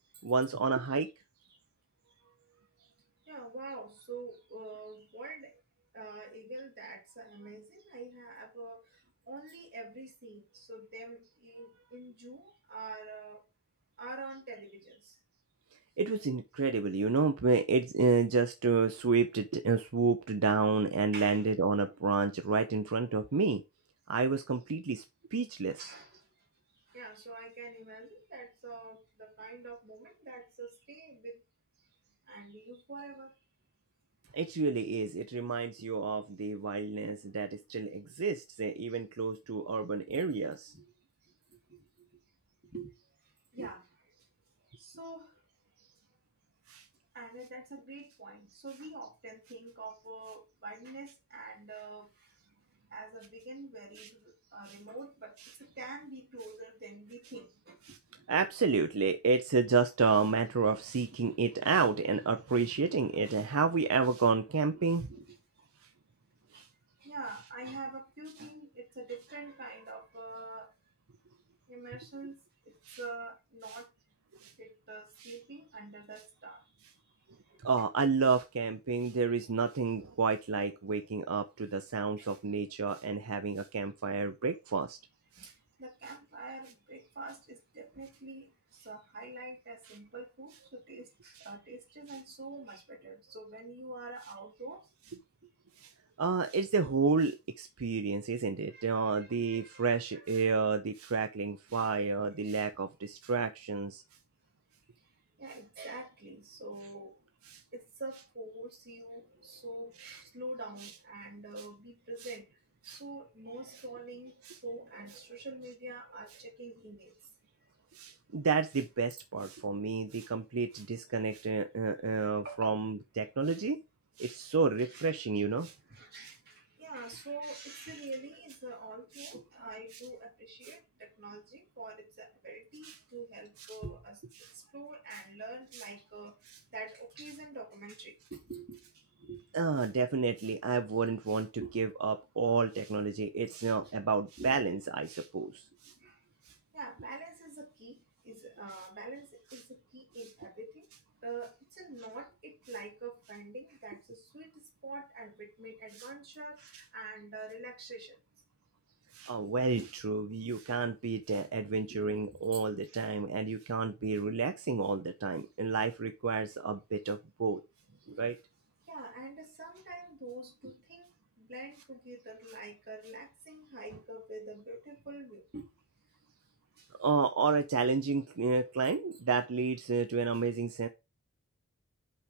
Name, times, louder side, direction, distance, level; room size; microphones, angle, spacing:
voice 1, 0.2-1.1 16.0-23.6 24.1-25.0 25.3-25.8 34.3-40.7 46.7-46.8 54.0-54.1 54.7-54.8 57.9-58.0 58.3-65.1 66.5-66.7 72.8-73.0 73.7-73.8 74.4-74.5 75.2-75.3 77.6-85.0 85.4-85.5 95.8-95.9 96.2-104.0 107.5-107.6 110.8-110.9 112.9-113.0 117.9-123.8 124.2-125.7 126.2-126.3 129.2-129.3 130.6-130.7 132.8-132.9 134.4-134.5 135.7-135.8 139.5-145.9 146.5-146.6 159.1-167.6 168.1-168.4 177.0-180.9, right 4 dB, 75° right, 0.7 m, -30 dB
voice 2, 3.3-5.5 5.9-9.0 9.3-13.4 14.0-15.2 21.1-21.4 25.8-26.2 26.9-31.4 32.3-33.3 40.7-40.9 41.5-42.1 42.6-42.9 43.5-43.8 44.7-45.3 47.1-52.1 52.9-58.3 64.7-65.4 66.5-66.6 67.0-70.7 71.7-72.4 72.6-73.9 74.6-76.6 77.5-77.9 82.2-82.3 84.7-84.8 85.3-85.5 85.8-94.8 98.7-98.8 99.2-100.5 102.4-102.7 105.4-107.2 107.7-112.5 112.8-114.3 114.6-117.1 122.2-122.7 124.8-125.4 125.9-134.2 134.5-136.4 136.7-138.8 139.2-139.4 139.7-139.8 141.6-141.8 143.8-144.0 144.4-144.8 146.0-146.2 146.7-150.8 151.2-158.2 159.7-159.9 161.9-162.4 168.2-168.3 168.9-171.1 171.4-175.7 176.8-176.9, right 3 dB, 45° right, 2.8 m, -46 dB
5.6 x 4.8 x 5.2 m
head